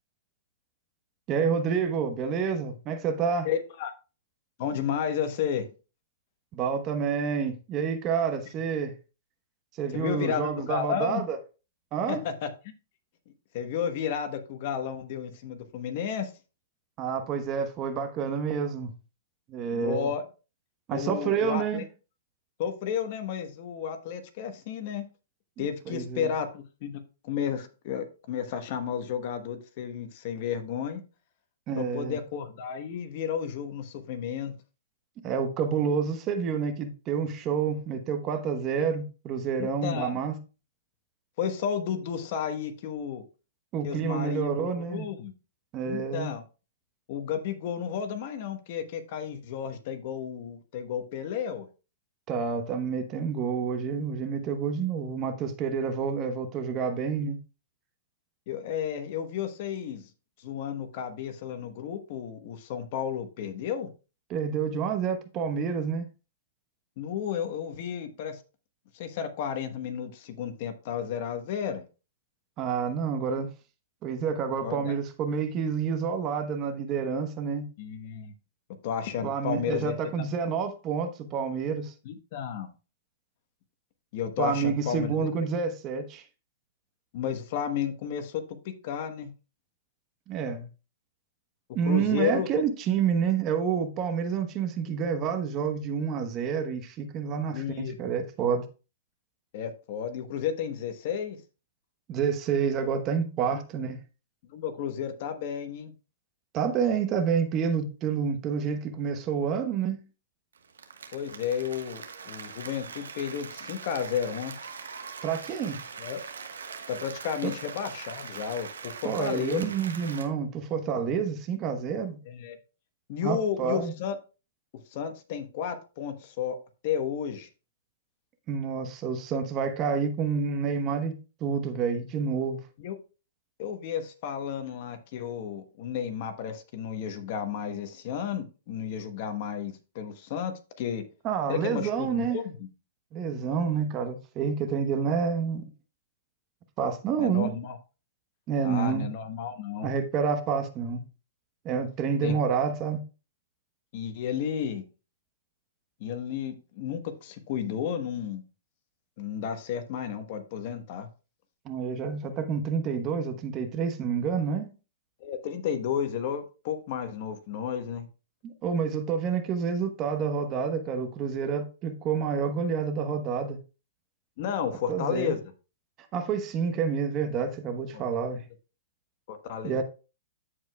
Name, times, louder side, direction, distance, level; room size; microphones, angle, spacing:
voice 1, 1.3-3.5 6.5-8.9 9.8-11.4 11.9-12.2 17.0-18.9 19.5-20.1 20.9-21.9 25.6-26.3 31.7-32.2 35.2-40.4 43.7-45.1 45.7-46.3 52.3-57.4 64.3-66.1 72.6-73.5 74.0-77.7 79.2-81.9 84.4-86.2 90.3-90.7 91.7-98.7 102.1-104.0 106.5-110.0 115.2-115.8 117.4-117.5 119.0-122.2 123.2-123.9 128.5-132.6 141.2-142.4 143.1-145.7 146.8-147.6 148.5-149.1 149.8-151.0 151.6-153.0 161.6-164.7 168.4-173.6 174.9-175.4 176.1-178.4 179.6-179.8, right 6 dB, 30° right, 1.0 m, -28 dB
voice 2, 3.4-3.9 4.6-5.7 9.9-11.2 12.1-12.5 13.5-16.3 19.7-20.2 20.9-21.8 22.6-25.1 25.6-31.0 31.8-34.5 39.6-40.2 41.4-43.2 43.8-45.3 45.9-46.4 47.1-51.7 58.5-60.1 60.4-63.9 67.0-68.4 68.9-71.8 74.6-74.9 77.8-78.3 78.8-80.3 82.0-82.7 84.1-85.3 87.1-89.3 91.8-92.5 97.5-98.0 99.5-101.4 104.5-105.9 111.1-114.5 116.0-116.2 116.9-119.7 122.3-122.6 123.1-124.1 124.9-126.6 126.8-127.5 132.8-133.0 133.6-141.0 141.5-142.7 147.2-147.8 148.6-149.9 152.2-152.4 153.9-154.8 156.0-158.4 159.2-161.1 165.2-168.1 174.4-175.4 179.3-179.8, left 8 dB, 50° left, 1.1 m, -32 dB
Applause, 110.6-120.3, right 5 dB, 90° right, 1.2 m, -42 dB
14.0 x 4.8 x 2.3 m
hypercardioid pair, 135°, 0 cm